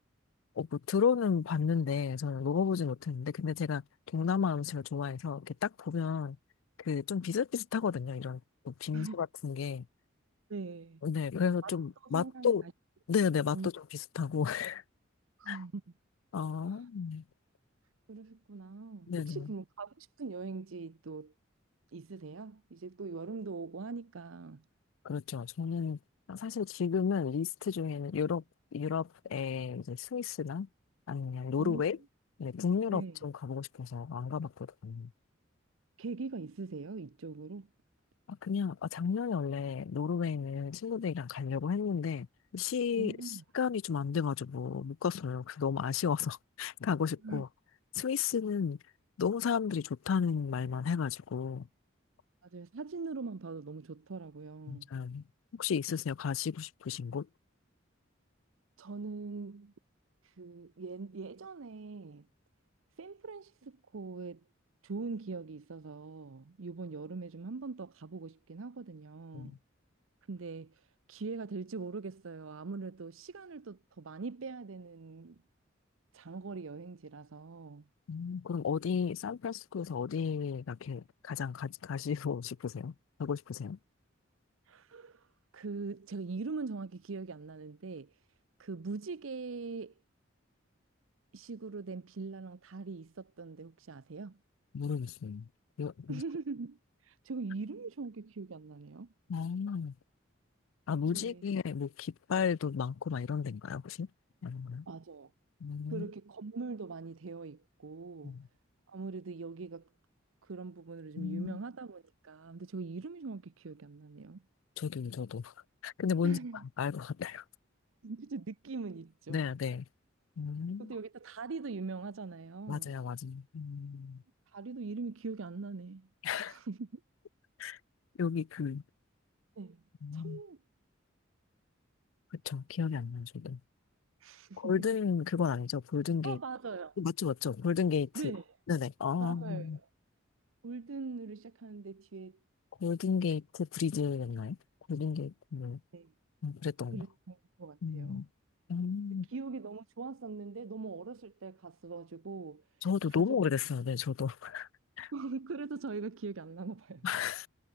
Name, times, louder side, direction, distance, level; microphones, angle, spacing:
voice 1, 0.6-6.4 6.8-9.9 11.0-12.6 13.1-14.8 15.5-15.6 16.3-17.2 19.1-19.5 25.0-26.0 26.3-28.4 28.7-30.7 31.1-32.0 32.4-35.1 38.3-42.3 42.5-47.5 47.9-48.8 49.2-51.7 54.7-55.2 55.5-57.3 69.3-69.6 78.1-82.9 83.2-83.8 94.7-95.5 95.8-96.2 99.3-99.9 100.9-104.1 104.4-104.9 105.6-106.1 108.2-108.4 111.2-111.6 114.8-115.5 115.8-116.4 116.8-117.4 119.3-119.8 120.4-120.9 122.7-124.2 126.2-126.5 127.6-127.8 128.2-128.8 130.0-130.4 132.3-133.6 134.6-136.4 137.0-138.1 138.7-139.8 142.8-144.6 144.9-145.8 146.4-147.1 147.8-148.3 148.7-149.3 152.8-154.7 155.0-155.1 157.0-157.5, left 6 dB, 85° left, 0.4 m, -33 dB
voice 2, 10.5-11.0 11.6-11.8 12.0-12.7 13.5-13.7 15.4-15.8 16.6-16.8 18.1-21.3 21.9-24.6 31.6-31.8 32.9-33.2 36.0-37.7 42.9-43.4 47.2-47.4 52.4-54.9 58.8-59.7 60.2-62.3 63.0-64.4 64.8-69.5 70.3-75.4 76.1-77.8 84.7-85.3 85.5-88.2 88.6-89.9 91.3-94.4 96.1-99.1 101.1-101.4 104.9-105.3 105.9-108.4 108.9-109.9 110.4-114.4 116.2-116.6 118.0-119.4 120.8-122.9 124.5-126.1 126.5-127.0 129.6-129.8 130.1-130.6 134.2-134.7 136.2-137.0 138.1-138.4 139.2-139.8 140.6-142.4 145.9-146.1 146.9-148.2 149.3-152.6 153.1-153.4 155.1-157.1, right 4 dB, 85° right, 0.7 m, -42 dB
head